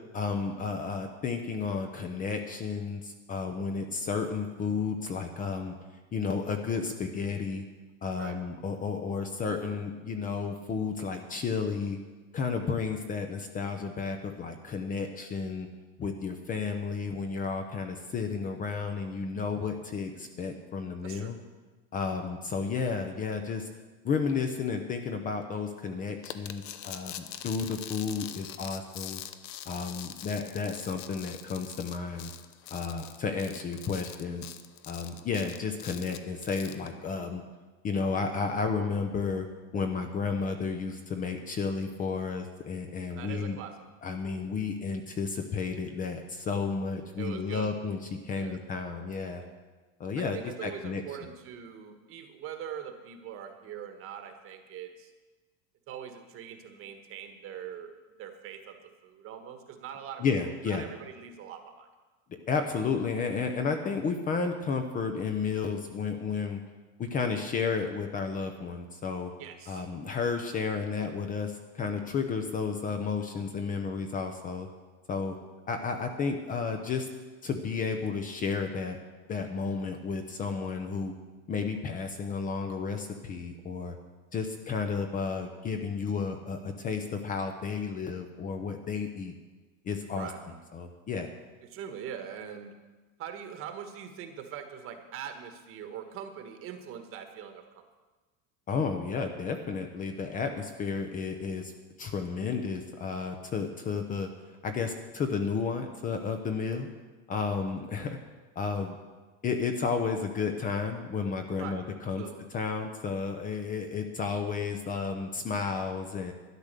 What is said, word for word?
I'm uh, uh, thinking on connections uh, when it's certain foods, like um, you know, a good spaghetti, um, or, or, or certain, you know, foods like chili, kind of brings that nostalgia back of like connection with your family when you're all kind of sitting around and you know what to expect from the That's true. meal. Um, so yeah, yeah, just reminiscing and thinking about those connections um, through the food is awesome. Um, that that's something that comes to mind uh, to answer your question. Um, yeah, just connect and say like, um, you know, I, I, I remember when my grandmother used to make chili for us, and, and That is a we, classic. I mean, we anticipated that so much. It We was good. loved when she came to town. Yeah, uh, I yeah, think it's just like that it's connection. important to ev- whether the people are here or not. I think it's it's always intriguing to maintain their their faith of the food almost because not a lot of Yeah, people, not yeah. everybody leaves a lot behind. Absolutely, and, and, and I think we find comfort in meals when when we kind of share it with our loved ones. So Yes. um, her sharing that with us kind of triggers those uh, emotions and memories also. So I, I, I think uh, just to be able to share that that moment with someone who may be passing along a recipe or just kind of uh, giving you a, a, a taste of how they live or what they eat is Right. awesome. So yeah. Extremely, yeah. And how do you how much do you think the factors like atmosphere or company influence that feeling of comfort? Oh yeah, definitely. The atmosphere is, is tremendous uh, to to the I guess to the nuance of, of the meal. Um, uh, it, it's always a good time when my Right. grandmother comes to Absolutely. town, so it, it- it's always um, smiles and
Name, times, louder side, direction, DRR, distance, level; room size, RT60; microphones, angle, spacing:
voice 1, 0.1-5.7 6.1-7.6 8.0-12.0 12.3-15.7 16.0-21.4 21.9-23.7 24.0-29.2 29.7-32.3 32.7-34.5 34.9-37.4 37.8-39.5 39.7-43.6 44.0-49.4 50.0-51.0 60.2-60.8 62.3-66.6 67.0-69.3 69.7-74.7 75.1-75.4 75.7-77.1 77.4-79.0 79.3-81.1 81.5-84.0 84.3-89.4 89.8-90.3 90.7-91.3 98.7-101.7 102.0-104.3 104.6-106.9 107.3-108.2 108.6-109.0 109.4-112.2 112.5-116.3, left 5 dB, 20° left, 6 dB, 0.8 m, -32 dB
sound 1, 26.2-36.9, left 12 dB, 90° left, 1.0 m, -44 dB
voice 2, 43.2-43.8 47.2-47.7 48.3-48.6 50.2-55.1 55.9-57.9 58.2-61.9 69.4-69.9 90.1-90.4 91.7-92.7 93.2-97.8 111.6-111.8 112.2-112.4, right 8 dB, 35° right, 6 dB, 1.4 m, -42 dB
12.5 x 10.5 x 6.7 m, 1.3 s
cardioid pair, 165°, 37 cm